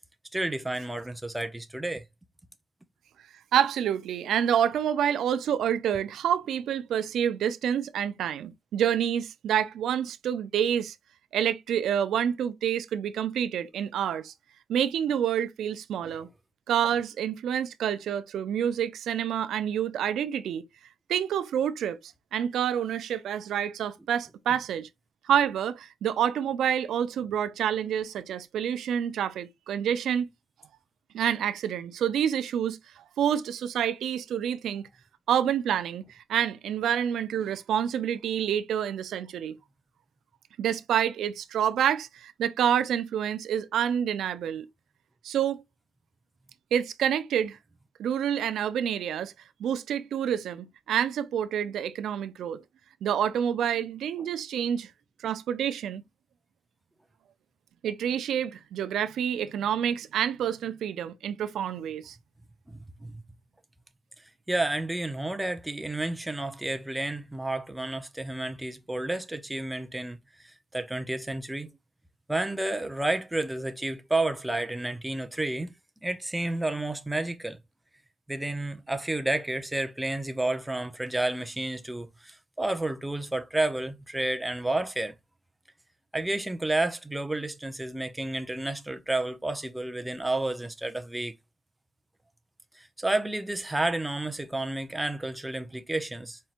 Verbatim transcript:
still define modern societies today. Absolutely. And the automobile also altered how people perceive distance and time. Journeys that once took days, electric, uh, one took days could be completed in hours, making the world feel smaller. Cars influenced culture through music, cinema, and youth identity. Think of road trips and car ownership as rites of pas- passage. However, the automobile also brought challenges such as pollution, traffic congestion, and accidents. So these issues forced societies to rethink urban planning and environmental responsibility later in the century. Despite its drawbacks, the car's influence is undeniable. So it's connected rural and urban areas, boosted tourism, and supported the economic growth. The automobile didn't just change transportation, it reshaped geography, economics, and personal freedom in profound ways. Yeah, and do you know that the invention of the airplane marked one of the humanity's boldest achievements in the twentieth century? When the Wright brothers achieved powered flight in nineteen oh three, it seemed almost magical. Within a few decades, airplanes evolved from fragile machines to powerful tools for travel, trade, and warfare. Aviation collapsed global distances, making international travel possible within hours instead of weeks. So I believe this had enormous economic and cultural implications.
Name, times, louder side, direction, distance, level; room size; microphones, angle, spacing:
voice 1, 0.3-2.0 16.0-16.1 62.7-63.2 64.5-70.2 70.4-71.7 72.3-75.7 76.0-77.6 78.3-85.1 86.1-91.3 92.7-96.4, right 2 dB, 10° right, 0.6 m, -31 dB
voice 2, 3.5-11.0 11.3-14.3 14.7-16.3 16.7-20.6 21.1-24.9 25.2-30.3 31.1-34.9 35.3-39.6 40.6-44.7 45.2-45.6 46.7-47.6 48.0-49.3 49.6-52.6 53.0-54.9 55.2-56.0 57.8-62.2, right 9 dB, 90° right, 0.4 m, -28 dB
4.5 x 4.3 x 2.5 m
cardioid pair, 125°, 0 cm